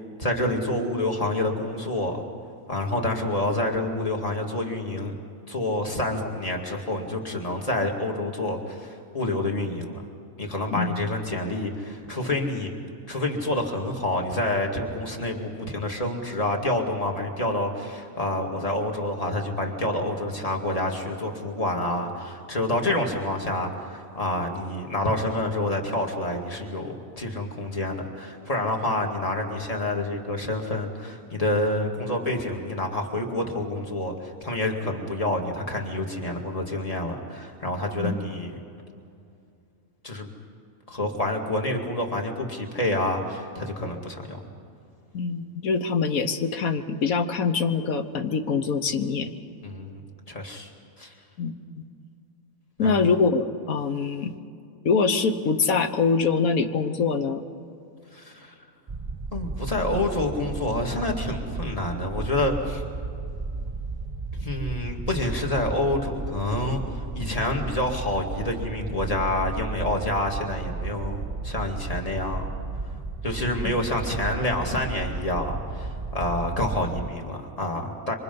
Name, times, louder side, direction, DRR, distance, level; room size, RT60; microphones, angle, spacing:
voice 1, 0.2-2.2 2.7-5.1 5.5-10.0 10.4-12.7 13.1-38.6 40.0-40.3 40.9-44.4 49.6-50.0 50.3-50.7 51.0-51.1 52.8-53.0 58.1-58.6 59.3-62.8 64.3-72.5 73.2-78.1, left 1 dB, 25° left, 1 dB, 2.3 m, -28 dB
voice 2, 45.1-49.3 51.4-51.5 52.8-54.3 54.8-57.4, left 5 dB, 85° left, 9 dB, 1.6 m, -24 dB
sound 1, 58.9-77.1, right 3 dB, 20° right, 1.1 m, -33 dB
27.0 x 25.0 x 5.5 m, 2.5 s
omnidirectional pair, 1.4 m